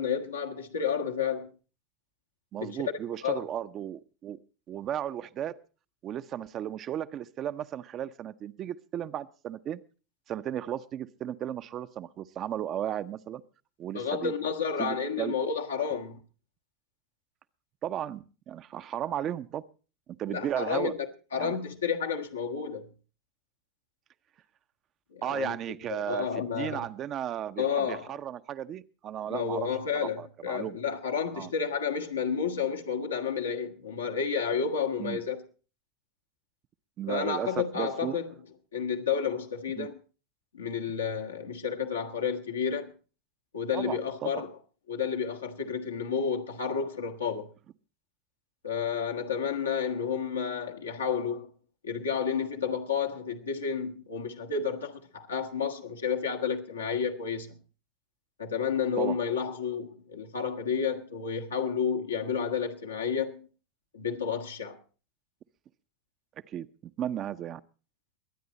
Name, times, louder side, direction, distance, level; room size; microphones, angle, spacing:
voice 1, 0.0-1.5 2.6-2.9 3.2-3.4 13.9-16.2 20.3-20.9 21.3-22.9 25.1-25.6 25.9-26.9 27.6-28.1 29.3-35.4 37.1-38.3 38.7-40.0 40.5-42.9 43.5-44.5 44.9-47.5 48.6-51.5 51.8-57.6 58.4-63.5 63.9-64.8, left 6 dB, 80° left, 1.7 m, -31 dB
voice 2, 2.5-4.4 4.7-5.6 6.0-9.8 10.3-13.4 13.8-14.3 14.8-15.3 17.8-19.6 20.2-20.9 21.4-21.6 25.2-29.7 29.9-30.8 31.3-31.5 35.0-35.2 37.0-38.2 39.8-39.9 43.7-44.4 59.0-59.2 66.5-67.6, right 10 dB, 40° right, 0.7 m, -35 dB
22.5 x 9.4 x 4.1 m
figure-of-eight pair, 85°, 0 cm